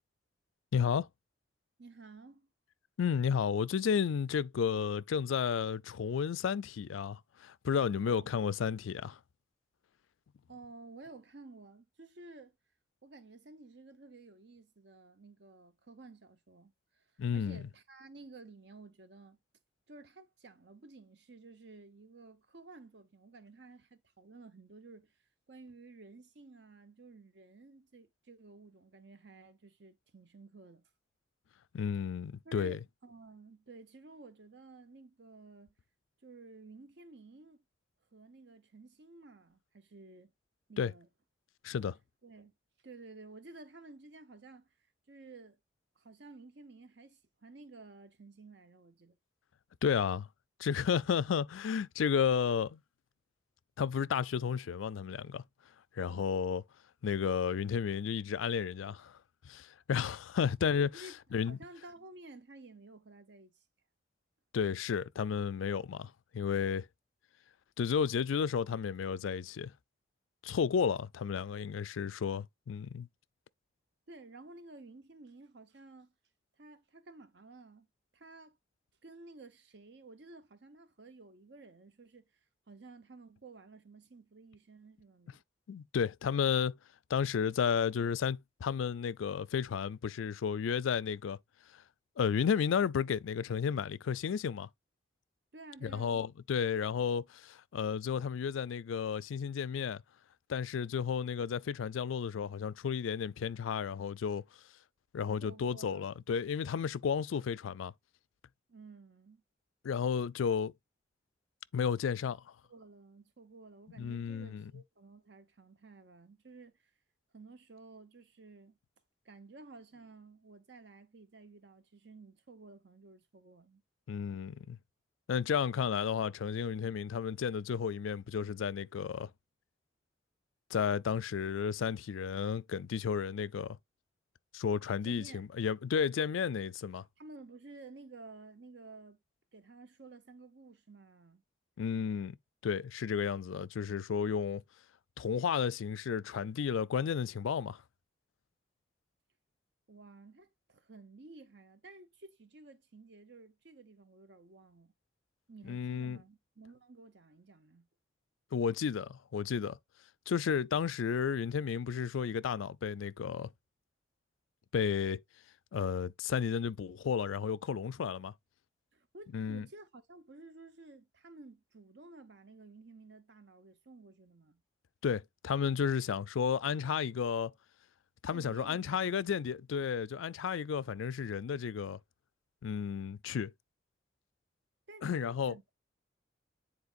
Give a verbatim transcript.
你好。你好。嗯，你好，我最近这个正在重温《三体》啊，不知道你有没有看过《三体》啊？哦，我有看过，就是我感觉《三体》是一个特别有意思的那个科幻小说，而且嗯它那个里面，我觉得就是它讲了不仅是就是一个科幻作品，我感觉它还还讨论了很多就是关于人性啊，就是人这这个物种，感觉还就是挺深刻的。嗯，就是，对。嗯，对，其中我觉得那个就是云天明和那个陈星嘛，还是那对，个，是的。对，对对对，我记得他们之间好像就是好像云天明还喜欢那个陈星来着，我记得。对啊，这个这个他不是大学同学吗？他们两个，然后那个云天明就一直暗恋人家，然后但是但是好云像到后面他也没有和他在一起。对，是他们没有嘛，因为对最后结局的时候他们也没有在一起，错过了，他们两个应该是说，嗯。对，然后那个云天明好像他他干嘛了？他跟那个谁，我记得好像他和有一个人说是，好像他们过完了什么幸福的一生什么的。对，他们当时在就是三，他们那个飞船不是说约在那个，呃，云天明当时不是给那个程心买了一颗星星吗？对啊，对然啊。后对，然后呃，最后他们约在那个星星见面，但是最后那个在飞船降落的时候好像出了一点点偏差，然后就然后就错多走了。过了。对，因为他们是光速飞船嘛，嗯，然后就没有见上。错了，错过了。我感觉这个其实嗯，可能才是常态吧，就是很多时候就是感觉好像我再来可以再遇到，其实你错过了可能就是错过了。嗯，那这样看来的话，程心和云天明他们见的最后一面，不就是在那个，在当时三体人跟地球人那个说传见面。递情报，也对，见面那一次吗？他们不是那个那个给他说了三个故事嘛？嗯，对，是这个样子的，就是说用童话的形式传递了关键的情报嘛。哇，他很厉害啊！但是具体这个情节就是这个地方我有点儿忘了，你还记得嗯，吗？能不能给我讲一讲呢？我记得，我记得，就是当时云天明不是说一个大脑被那个被呃三体战队捕获了，然后又克隆出来了嘛？我我嗯，记得好像不是说是他们主动的把那个云天明的大脑给送过去的吗？对，他们就是想说安插一个，他们想说间谍。安插一个间谍，对，就安插一个反正是人的这个，嗯，去，但然后其实很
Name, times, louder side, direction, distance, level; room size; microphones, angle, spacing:
voice 1, 0.7-1.1 3.0-9.2 17.2-17.6 31.7-32.8 40.8-40.9 41.6-42.0 49.8-50.3 50.6-52.8 53.8-55.4 56.0-56.6 57.0-59.2 59.5-61.0 61.3-61.6 64.5-66.9 67.8-69.7 70.4-73.1 85.7-86.8 87.1-91.4 92.2-94.7 95.8-100.0 100.5-104.4 105.1-107.9 109.8-110.7 111.7-112.4 114.0-114.7 124.1-124.8 125.3-129.3 130.7-133.8 134.5-137.0 141.8-142.4 142.6-144.6 145.2-147.8 155.7-156.2 158.5-159.8 160.3-163.5 164.7-165.2 165.7-168.3 169.3-169.7 175.0-177.5 178.2-182.0 182.6-183.5 185.0-185.5, left 7 dB, 90° left, 0.4 m, -32 dB
voice 2, 1.8-2.5 8.1-8.3 10.5-12.5 13.0-17.1 17.3-19.4 19.9-25.1 25.5-30.9 32.4-35.7 36.2-37.6 38.1-40.3 40.7-41.1 42.2-42.5 42.8-44.7 45.1-45.6 46.0-49.2 60.9-61.2 61.5-63.6 74.1-76.1 76.6-77.9 78.1-78.6 79.0-82.3 82.7-85.4 95.5-96.3 105.4-106.2 108.7-109.4 112.7-116.8 117.3-118.8 119.2-123.8 135.0-135.5 137.2-139.2 139.5-141.4 149.9-154.9 155.5-157.9 168.9-174.6 178.3-179.5 184.9-185.7, right 3 dB, 65° right, 0.9 m, -53 dB
9.6 x 4.1 x 2.5 m
head